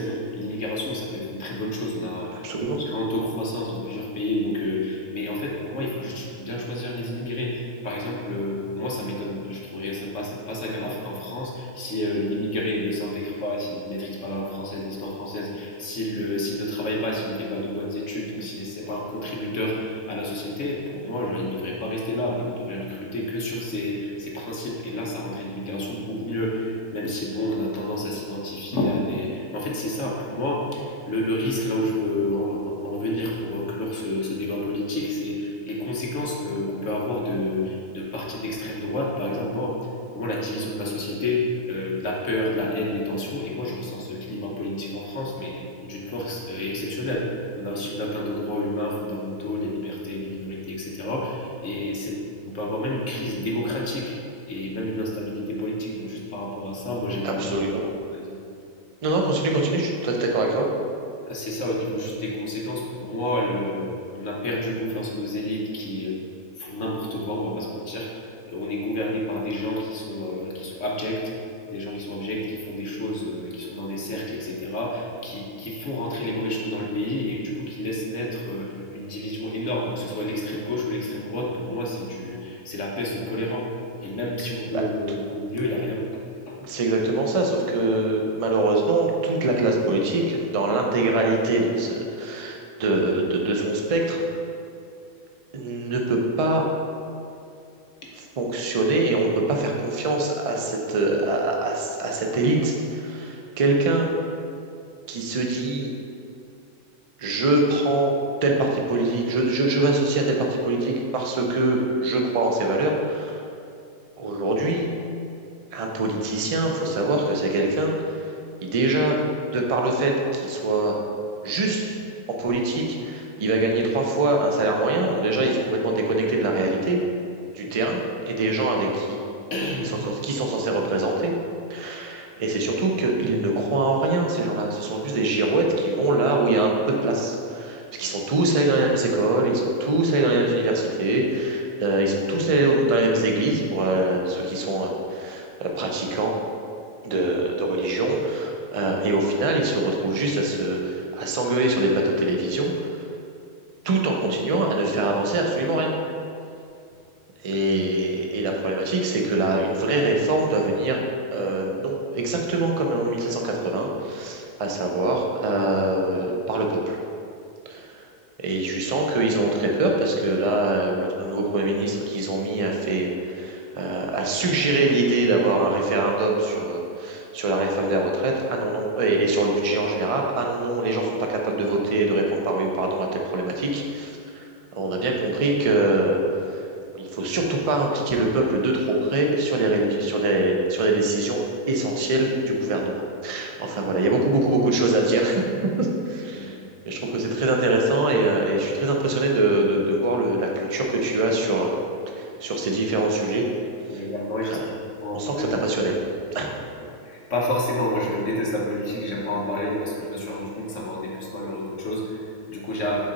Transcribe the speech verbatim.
l'immigration, ça peut être une très bonne chose. Bah, Absolument. parce qu'en taux de croissance dans plusieurs pays, donc, euh, mais en fait, pour moi, il faut juste bien choisir les immigrés. Par exemple, euh, moi, ça m'étonne, je trouverais ça pas, pas ça grave qu'en France, si euh, l'immigré ne s'intègre pas, s'il ne maîtrise pas la langue française, l'histoire française, s'il euh, s'il ne travaille pas, s'il ne fait pas de bonnes études, ou s'il n'est pas un contributeur à la société, pour moi, genre, il ne devrait pas rester là. Il devrait recruter que sur ses, ses principes. Et là, ça rendrait l'immigration beaucoup mieux, même si bon, on a tendance à s'identifier à des. En fait, c'est ça. Pour moi, le, le risque, là où je veux en, en venir pour clore ce, ce débat politique, c'est les conséquences qu'on peut avoir de, de partis d'extrême droite. Par exemple, moi, la division de la société, euh, la peur, la haine, les tensions. Et moi, je ressens ce climat politique en France, mais d'une force euh, exceptionnelle. On a aussi une atteinte aux droits humains fondamentaux, les libertés, les minorités, et cetera. Et on peut avoir même une crise démocratique et même une instabilité politique. Donc, juste par rapport à ça, moi, j'ai pas Absolument. Non, non, continue, continue, je suis tout à fait d'accord avec toi. C'est ça, au niveau juste des conséquences. Pour moi, le- on a perdu confiance en nos élites qui euh, font n'importe quoi, on va pas se mentir. On est gouverné par des gens qui sont, euh, qui sont abjects, des gens qui sont abjects, qui font des choses, euh, qui sont dans des cercles, et cetera, qui, qui font rentrer les mauvaises choses dans le pays et du coup qui laissent naître euh, une division énorme, que ce soit l'extrême gauche ou l'extrême droite. Pour moi, c'est du- c'est la peste tolérante. Et même si on Bah, veut au mieux, il n'y a rien. c'est exactement ça, sauf que malheureusement, toute la classe politique, dans l'intégralité de, ce- de- de- de son spectre, ne peut pas fonctionner et on ne peut pas faire confiance à cette, à, à- à cette élite. Quelqu'un qui se dit je prends tel parti politique, je, je, je m'associe à tel parti politique parce que je crois en ses valeurs, aujourd'hui, un politicien, il faut savoir que c'est quelqu'un qui déjà, de par le fait qu'il soit juste en politique, il va gagner trois fois un salaire moyen. Donc déjà, il est complètement déconnecté de la réalité, du terrain et des gens avec qui ils sont, qui sont censés représenter. Et c'est surtout qu'ils ne croient en rien, ces gens-là. Ce sont plus des girouettes qui vont là où il y a un peu de place. Parce qu'ils sont tous allés dans les mêmes écoles, ils sont tous allés dans les mêmes universités, euh, ils sont tous allés dans les mêmes églises, pour euh, ceux qui sont euh, euh, pratiquants de, de religion. Euh, et au final, ils se retrouvent juste à se, à s'engueuler sur des plateaux de télévision, tout en continuant à ne faire avancer absolument rien. Et, et la problématique, c'est que là, une vraie réforme doit venir, euh, non, exactement comme en mille sept cent quatre-vingts, à savoir euh, par le peuple. Et je sens qu'ils ont très peur parce que là, le nouveau Premier ministre qu'ils ont mis a fait, euh, a suggéré l'idée d'avoir un référendum sur, sur la réforme des retraites. Ah non, non, et, et sur le budget en général. Ah non, non, les gens ne sont pas capables de voter et de répondre par oui ou par non à telle problématique. On a bien compris que il ne faut surtout pas impliquer le peuple de trop près sur les, sur les, sur les décisions essentielles du gouvernement. Enfin voilà, il y a beaucoup, beaucoup, beaucoup de choses à dire. Mais je trouve que c'est très intéressant et, euh, et je suis très impressionné de, de, de voir le- la culture que tu as sur, sur ces différents sujets. Également, je- On sent que ça t'a passionné. Pas forcément, moi je déteste la politique, j'aime pas en parler parce que je me suis rendu compte que ça me rendait plus malheureux qu'autre chose. Du coup, j'ai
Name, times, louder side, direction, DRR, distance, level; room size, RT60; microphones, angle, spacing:
voice 1, 0.0-39.8 40.1-52.2 52.4-54.1 54.5-57.4 58.1-58.4 61.3-66.2 66.6-71.3 71.7-83.7 84.0-86.0 86.5-86.6 129.5-130.0 138.0-138.1 184.6-184.8 187.0-187.1 196.3-196.5 203.9-204.6 205.0-205.6 207.0-213.0, left 1 dB, 60° left, -3 dB, 1.2 m, -29 dB
voice 2, 2.4-2.8 57.2-57.8 59.0-60.7 84.7-84.8 86.6-94.2 95.5-96.6 98.4-104.1 105.1-105.9 107.2-108.1 108.4-113.4 114.2-114.9 115.7-118.3 118.6-119.2 119.5-121.0 121.4-122.0 122.3-127.0 127.5-129.2 129.8-131.3 131.7-146.3 147.0-153.1 153.8-156.0 157.4-161.0 161.3-167.0 167.7-168.0 168.4-184.4 184.7-186.2 186.5-186.6 187.0-191.4 191.7-195.4 195.8-196.5 196.8-201.7 202.2-203.4 203.9-204.0 204.5-204.6 205.1-205.9 206.3-206.5, right 2 dB, 60° right, 1 dB, 0.3 m, -23 dB
6.6 x 4.0 x 4.0 m, 2.5 s
omnidirectional pair, 1.6 m